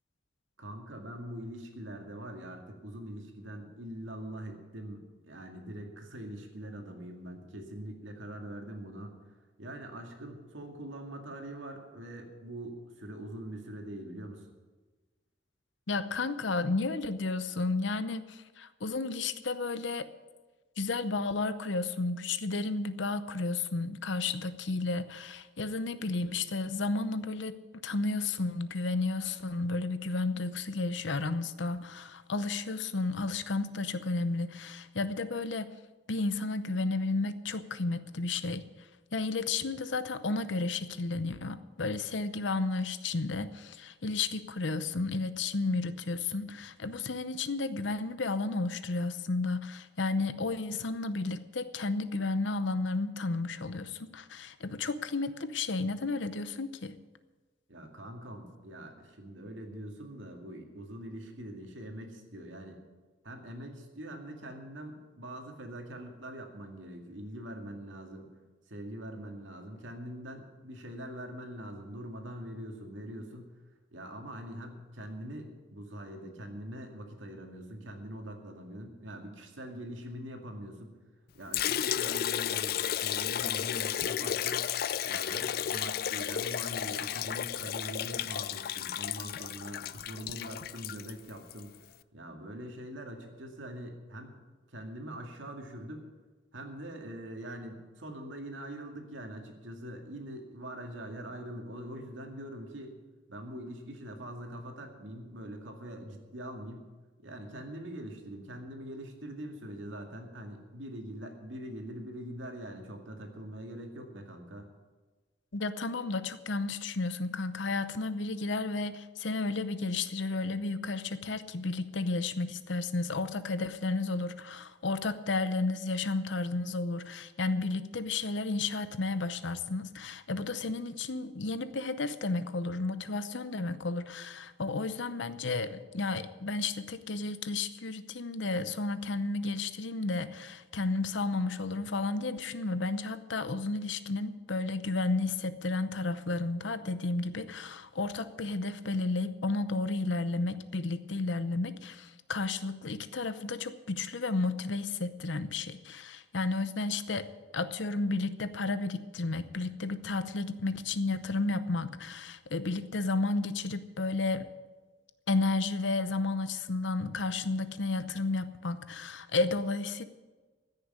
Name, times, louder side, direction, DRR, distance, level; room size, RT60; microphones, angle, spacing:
voice 1, 0.6-9.1 9.6-14.5 57.7-62.8 63.2-68.3 68.7-73.5 73.9-80.9 81.3-84.7 85.0-91.7 92.1-94.4 94.7-96.1 96.5-103.0 103.3-106.9 107.2-114.7, right 1 dB, 80° right, 3 dB, 2.2 m, -43 dB
voice 2, 15.9-20.1 20.8-27.5 27.8-35.7 36.1-38.6 39.1-56.9 115.5-157.3 157.5-164.5 165.3-170.0, left 3 dB, 70° left, 13 dB, 0.7 m, -32 dB
Liquid, 81.5-91.6, left 10 dB, 50° left, 0.4 m, -33 dB
14.5 x 6.7 x 9.7 m, 1.3 s
head